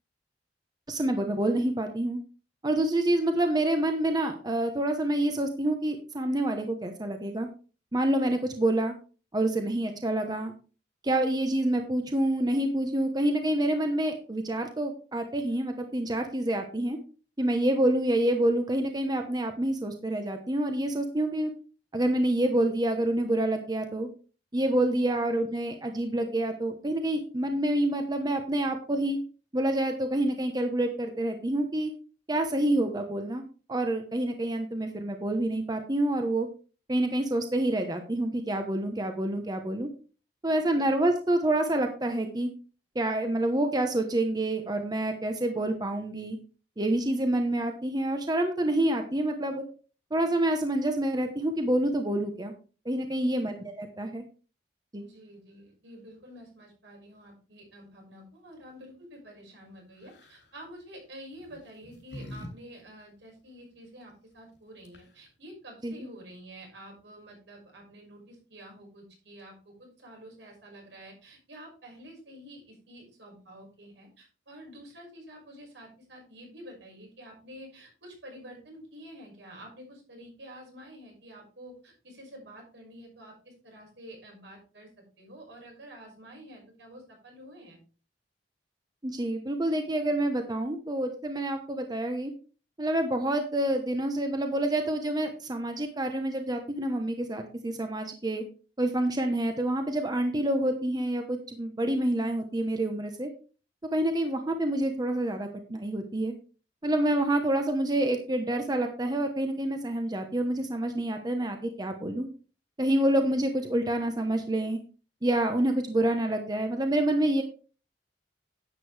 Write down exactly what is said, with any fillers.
उस समय बोल मैं बोल नहीं पाती हूँ। और दूसरी चीज़ मतलब मेरे मन में ना अ, थोड़ा-सा मैं ये सोचती हूँ कि सामने वाले को कैसा लगेगा? मान लो मैंने कुछ बोला और उसे नहीं अच्छा लगा, क्या ये चीज़ मैं पूछूँ, नहीं पूछूँ? कहीं न कहीं मेरे मन में विचार तो आते ही हैं, मतलब तीन चार चीज़ें आती हैं कि मैं ये बोलूँ या ये बोलूँ। कहीं न कहीं मैं अपने आप में ही सोचते रह जाती हूँ और ये सोचती हूँ कि अगर मैंने ये बोल दिया, अगर उन्हें बुरा लग गया तो? ये बोल दिया और उन्हें अजीब लग गया तो? कहीं न कहीं मन में ही मतलब मैं अपने आप को ही बोला जाए तो कहीं न कहीं कैलकुलेट करते रहती हूँ कि क्या सही होगा बोलना, और कहीं न कहीं अंत में फिर मैं बोल भी नहीं पाती हूँ और वो कहीं न कहीं सोचते ही रह जाती हूँ कि क्या बोलूँ, क्या बोलूँ, क्या बोलूँ? तो ऐसा नर्वस तो थोड़ा-सा लगता है कि क्या मतलब वो क्या सोचेंगे और मैं कैसे बोल पाऊँगी? ये भी चीज़ें मन में आती हैं और शर्म तो नहीं आती है, मतलब थोड़ा-सा मैं असमंजस में रहती हूँ कि बोलूँ तो बोलूँ क्या? कहीं न कहीं ये मन में रहता है। जी। जी, जी। जी, बिल्कुल मैं समझ पा रही हूँ आपकी अ, भावना को और आप बिल्कुल भी परेशान मत होइए। आप मुझे अ, ये बताइए कि आपने अ, जैसे ये चीज़ें आपके साथ हो रही हैं, ये कब से जी। हो रही हैं? आप अ, मतलब आपने नोटिस किया हो कुछ कि आपको कुछ सालों से ऐसा लग रहा है या आप पहले से ही इसी स्वभाव के हैं? और दूसरा चीज़ आप मुझे साथ ही साथ ये भी बताइए कि आपने कुछ परिवर्तन किए हैं क्या? आपने कुछ तरीके आज़माए हैं कि आपको किसी से बात करनी है तो आप किस तरह से अ, बात कर सकते हो और अगर आज़माए हैं तो क्या वो सफल हुए हैं? जी, बिल्कुल देखिए, अगर मैं बताऊँ तो जैसे मैंने आपको बताया कि मतलब मैं बहुत दिनों से, मतलब बोला जाए तो जब मैं सामाजिक कार्यों में जब जाती हूँ ना मम्मी के साथ, किसी समाज के कोई फंक्शन है, तो वहाँ पे जब आंटी लोग होती हैं या कुछ बड़ी महिलाएँ होती हैं मेरी उम्र से, तो कहीं न कहीं वहाँ पे मुझे थोड़ा-सा ज़्यादा कठिनाई होती है। मतलब मैं वहाँ थोड़ा-सा, मुझे एक डर-सा लगता है और कहीं न कहीं मैं सहम जाती हूँ और मुझे समझ नहीं आता है मैं आगे क्या बोलूँ? कहीं वो लोग मुझे कुछ उल्टा ना समझ लें या उन्हें कुछ बुरा ना लग जाए। मतलब मेरे मन में ये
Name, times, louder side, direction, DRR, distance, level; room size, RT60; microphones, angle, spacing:
voice 1, 0.9-2.2 2.6-7.5 7.9-8.9 9.3-10.5 11.0-17.0 17.4-21.5 21.9-24.1 24.5-29.2 29.5-31.9 32.3-33.4 33.7-36.5 36.9-39.9 40.4-42.5 42.9-46.4 46.8-49.6 50.1-52.5 52.8-54.2 54.9-55.0 65.8-65.9 89.0-92.3 92.8-98.4 98.8-103.3 103.9-106.3 106.8-112.3 112.8-114.8 115.2-117.4, right 1 dB, 20° right, 5 dB, 0.9 m, -27 dB
voice 2, 40.6-40.9 53.2-53.5 55.0-84.9 85.2-87.8, equal, 80° right, 0 dB, 5.8 m, -49 dB
sound 1, 60.0-60.5 61.4-62.5 62.8-62.9 64.5-64.6 64.8-65.3, equal, 70° left, 2.6 m, -43 dB
11.0 x 8.4 x 3.4 m, 0.36 s
head